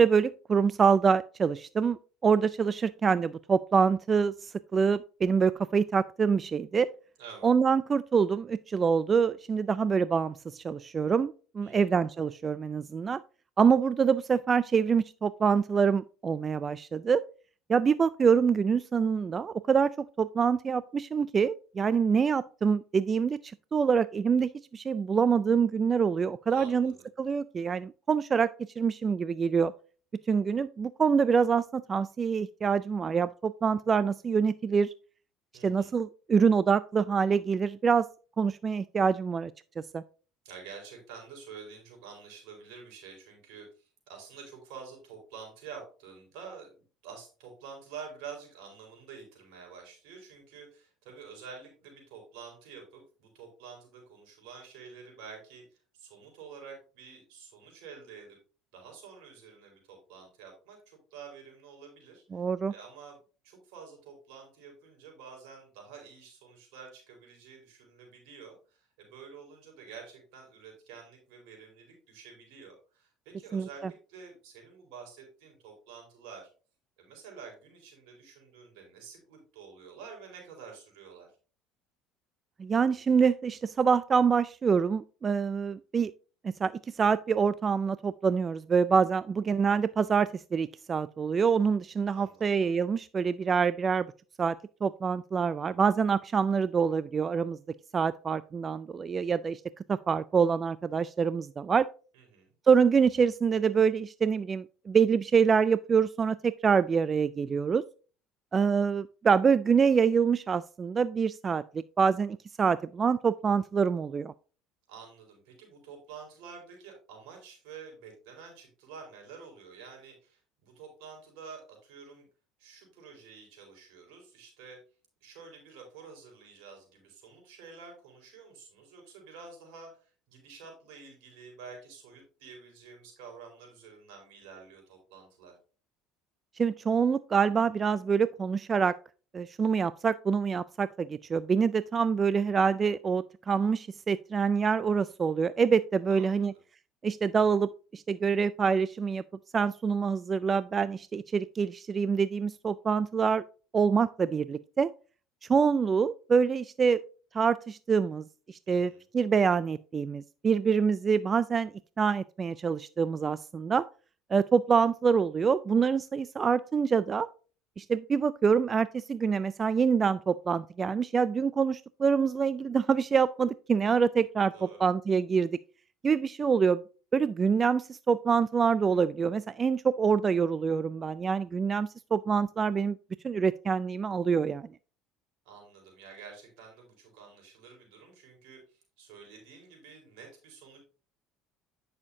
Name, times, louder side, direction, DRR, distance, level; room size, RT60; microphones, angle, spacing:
voice 1, 0.0-6.9 7.4-13.2 13.6-17.2 17.7-26.9 27.2-28.5 28.8-29.7 30.3-34.9 35.6-38.1 38.4-39.5 39.9-40.0 62.3-62.7 73.5-73.7 82.6-86.1 86.6-94.1 94.4-97.6 97.9-99.6 99.9-101.9 102.7-107.8 108.5-114.3 136.6-139.0 139.3-146.5 147.0-149.2 149.5-153.4 153.7-154.9 155.5-157.0 157.3-161.7 162.0-163.8 164.3-167.3 167.8-175.6 176.0-176.8 177.1-183.0 183.2-184.7, right 6 dB, 35° right, 16 dB, 0.3 m, -26 dB
voice 2, 11.6-11.9 26.5-27.0 35.5-35.9 40.4-46.7 47.0-58.4 58.7-62.4 62.7-63.2 63.4-76.5 77.0-81.3 92.1-92.5 102.1-102.5 114.9-122.3 122.6-124.8 125.2-135.5 146.1-146.5 158.7-159.0 174.5-174.8 185.4-190.8, right 6 dB, 80° right, 1 dB, 4.3 m, -49 dB
9.7 x 6.5 x 2.7 m, 0.37 s
supercardioid pair, 85°, 0 cm